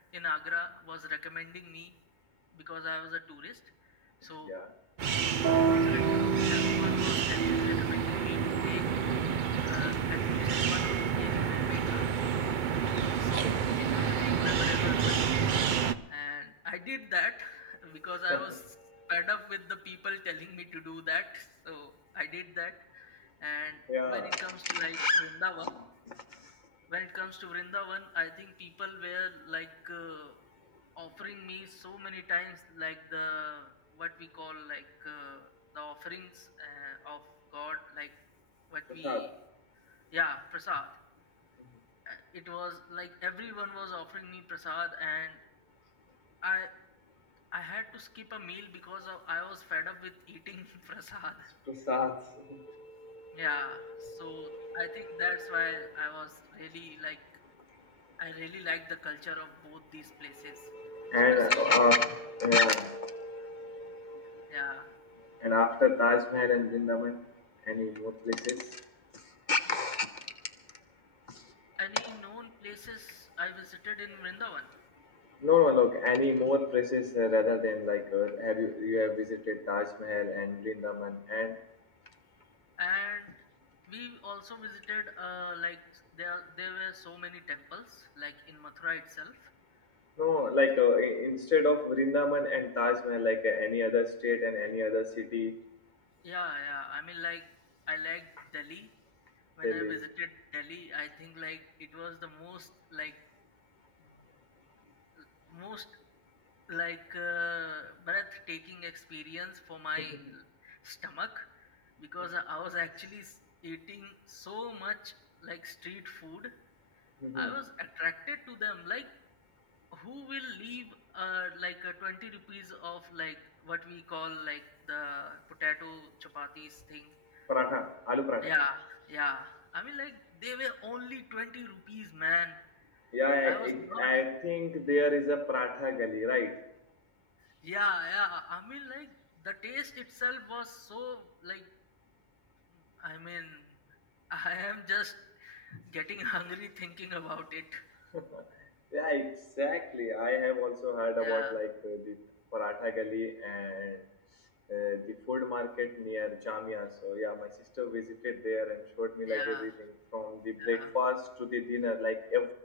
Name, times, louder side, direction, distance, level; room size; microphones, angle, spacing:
voice 1, 0.1-1.9 2.5-3.6 4.2-4.5 5.5-6.2 6.5-9.3 9.6-12.1 13.2-15.3 16.1-18.6 19.1-25.7 26.9-30.4 31.0-35.5 35.7-37.2 37.5-38.1 38.7-39.3 40.1-40.9 42.1-45.4 46.4-46.7 47.5-51.5 53.3-57.2 58.2-60.5 61.3-61.8 64.5-64.9 71.8-74.7 82.8-83.3 83.9-89.5 96.2-97.4 97.9-98.9 99.6-103.1 104.0-104.2 105.2-105.9 106.7-111.7 112.0-113.3 113.6-115.1 115.4-116.6 117.3-119.1 119.9-123.4 123.6-127.5 128.4-132.6 133.4-134.1 137.6-141.6 143.0-143.7 144.3-145.1 145.4-147.8 151.2-151.5 159.3-159.7 160.6-160.9, left 5 dB, 75° left, 1.3 m, -38 dB
sound 1, 5.0-15.9, right 6 dB, 50° right, 0.7 m, -28 dB
voice 2, 23.9-25.2 39.0-39.3 51.7-53.5 54.0-55.2 60.2-64.6 65.2-67.2 67.7-68.8 69.5-70.1 71.3-71.4 75.4-81.6 90.2-95.6 99.6-100.0 117.2-117.5 127.5-128.5 133.1-136.6 148.1-148.4 148.9-152.2 152.5-154.0 154.7-157.5 157.8-162.5, left 4 dB, 45° left, 1.0 m, -30 dB
27.0 x 14.5 x 3.2 m
omnidirectional pair, 1.2 m